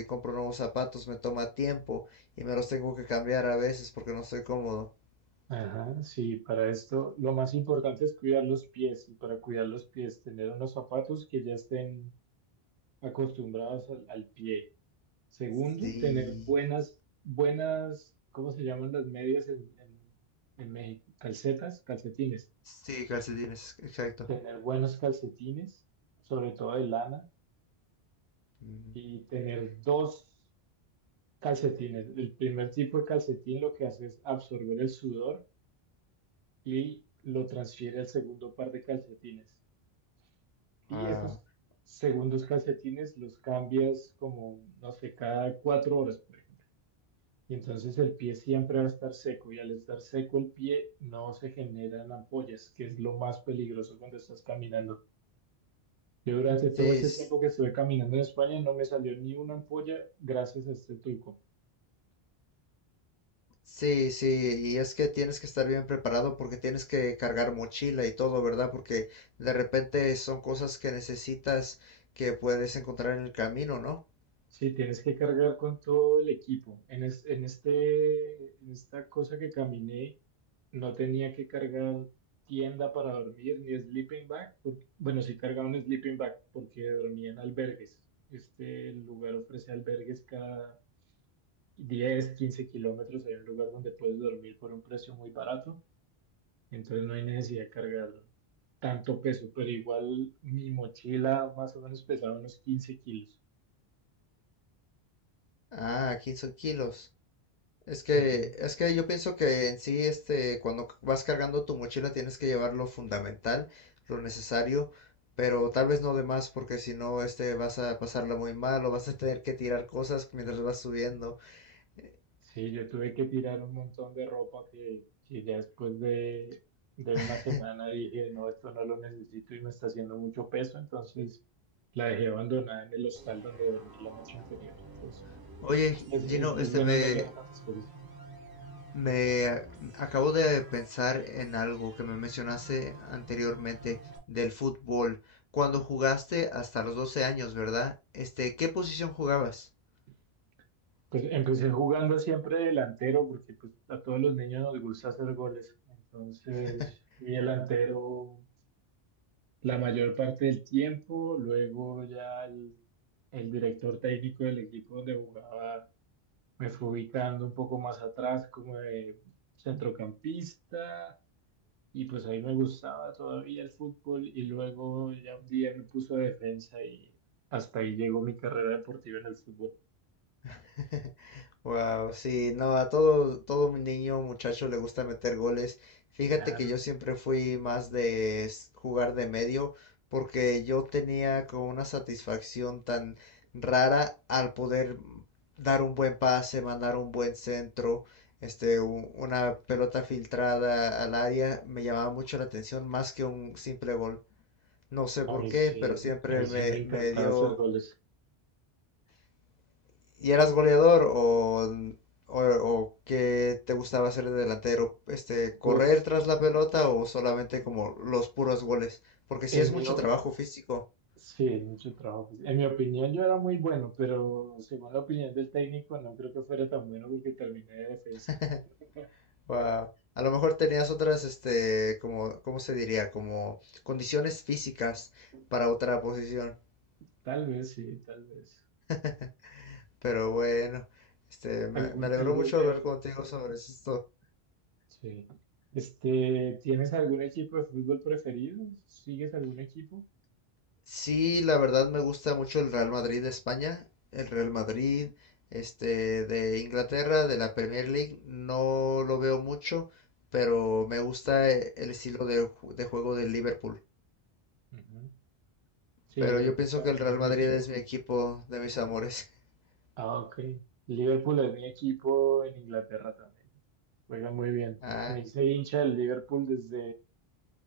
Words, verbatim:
compro nuevos zapatos me toma tiempo y me los tengo que cambiar a veces porque no estoy cómodo. Ajá, sí, para esto lo más importante es cuidar los pies y para cuidar los pies tener unos zapatos que ya estén acostumbrados al, al pie. Segundo, tener Sí, buenas, buenas, ¿cómo se llaman las medias en, en, en México? Calcetas, calcetines. sí, calcetines, exacto. Tener buenos calcetines, sobre todo de lana, Mm, y tener dos calcetines. El primer tipo de calcetín lo que hace es absorber el sudor y lo transfiere al segundo par de calcetines. Y ah, esos segundos calcetines los cambias como, no sé, cada cuatro horas, por ejemplo. Y entonces el pie siempre va a estar seco y al estar seco el pie no se generan ampollas, que es lo más peligroso cuando estás caminando. Yo durante todo ese es, tiempo que estuve caminando en España no me salió ni una ampolla gracias a este truco. sí, sí, y es que tienes que estar bien preparado porque tienes que cargar mochila y todo, ¿verdad? Porque de repente son cosas que necesitas que puedes encontrar en el camino, ¿no? Sí, tienes que cargar con todo el equipo. En, es- en este, en esta cosa que caminé, no tenía que cargar tienda para dormir ni sleeping bag. Porque- bueno, sí cargaba un sleeping bag porque dormía en albergues. Este lugar ofrece albergues cada diez, quince kilómetros. Hay un lugar donde puedes dormir por un precio muy barato. Entonces no hay necesidad de cargar tanto peso, pero igual mi mochila más o menos pesaba unos quince kilos. Ah, quince kilos. Es que, Ujú. es que yo pienso que en sí, este, cuando vas cargando tu mochila tienes que llevar lo fundamental, lo necesario, pero tal vez no de más, porque si no, este, vas a pasarla muy mal o vas a tener que tirar cosas mientras vas subiendo. Sí, yo tuve que tirar un montón de ropa que, que ya después de, de una semana dije, no, esto no lo necesito y me está haciendo mucho peso, entonces la dejé abandonada en el hostal donde dormí la noche anterior. Entonces, Oye, es, es- Gino, es este, bueno no me, llevar tantas cosas. me acabo de pensar en algo que me mencionaste anteriormente del fútbol. Cuando jugaste hasta los doce años, ¿verdad? Este, ¿qué posición jugabas? Pues empecé jugando siempre delantero porque pues, a todos los niños nos gusta hacer goles. Entonces fui delantero la mayor parte del tiempo, luego ya el, el director técnico del equipo donde jugaba me fue ubicando un poco más atrás como de centrocampista y pues ahí me gustaba todavía el fútbol y luego ya un día me puso de defensa y hasta ahí llegó mi carrera deportiva en el fútbol. Wow, sí, no, a todo, todo niño, muchacho le gusta meter goles. Fíjate que yo Claro. siempre fui más de s- jugar de medio porque yo tenía como una satisfacción tan rara al poder dar un buen pase, mandar un buen centro, este, u- una pelota filtrada al área, me llamaba mucho la atención más que un simple gol. No sé A por mí qué, pero sí, a mí siempre sí me me, me encantaba hacer dio. goles. ¿Y eras goleador o, o, o qué te gustaba hacer de delantero? Este, ¿correr Pues tras la pelota o solamente como los puros goles? Porque sí es en mi, mucho trabajo físico. sí, mucho trabajo. En mi opinión yo era muy bueno, pero según la opinión del técnico no creo que fuera tan bueno porque terminé de defensa. Wow. A lo mejor tenías otras, este, como, ¿cómo se diría? Como condiciones físicas para otra posición. Tal vez sí, tal vez. Pero bueno, este, me, me ¿Algún, alegró algún, mucho hablar eh, contigo sobre esto. sí. Este, ¿tienes algún equipo de fútbol preferido? ¿Sigues algún equipo? Sí, la verdad me gusta mucho el Real Madrid de España, el Real Madrid, este, de Inglaterra, de la Premier League, no lo veo mucho, pero me gusta eh, el estilo de, ju- de juego del Liverpool. Ujú. Sí, el Pero yo Liverpool pienso que el también es Real muy Madrid es mi chévere. equipo de mis amores. Ah, ok. Liverpool es mi equipo en Inglaterra también. Juega muy bien. Me Ah, hice hincha del Liverpool desde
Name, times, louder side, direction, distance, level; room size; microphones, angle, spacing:
voice 1, 0.0-4.9 15.8-16.4 22.8-24.1 28.6-29.0 40.9-41.3 56.8-57.2 63.7-74.0 105.7-107.1 107.9-115.0 115.4-121.8 127.2-127.6 135.6-137.3 138.9-144.0 144.3-149.7 156.5-156.6 180.4-195.2 195.6-204.2 204.9-207.5 210.2-211.9 212.3-219.0 219.3-220.8 228.3-228.6 229.5-229.9 230.2-236.5 238.9-240.8 241.4-244.0 250.9-253.8 254.1-255.1 255.5-259.8 260.3-263.8 266.2-269.2 274.8-275.1, left 4 dB, 55° left, 0.5 m, -30 dB
voice 2, 5.5-12.1 13.0-14.7 15.4-16.9 17.2-18.0 18.3-20.0 20.6-22.4 24.3-25.7 26.3-27.2 28.9-30.2 31.4-35.4 36.7-39.4 40.9-41.3 41.9-46.2 47.5-55.0 56.3-61.4 74.5-80.1 80.7-82.1 82.5-87.9 88.3-90.8 91.8-95.8 96.7-98.2 98.8-103.3 108.1-108.5 122.5-125.0 125.3-126.6 127.0-131.4 131.9-134.7 135.0-135.2 136.1-137.3 137.7-137.9 151.1-155.7 156.1-156.9 157.2-158.4 159.6-162.8 163.3-165.8 166.6-169.2 169.6-171.1 171.9-177.1 177.5-179.7 186.4-186.6 205.3-206.0 206.3-207.9 215.7-215.9 219.5-220.0 221.2-228.3 229.0-229.1 235.3-235.5 237.3-238.5 241.7-242.8 245.0-245.3 245.7-250.0 264.7-265.1 266.2-267.7 270.0-270.6 270.9-273.3 274.1-274.8 275.1-276.9, right 8 dB, 85° right, 0.8 m, -33 dB
sound 1, 133.1-144.2, right 3 dB, 25° right, 0.6 m, -49 dB
4.7 x 2.3 x 2.3 m
omnidirectional pair, 1.0 m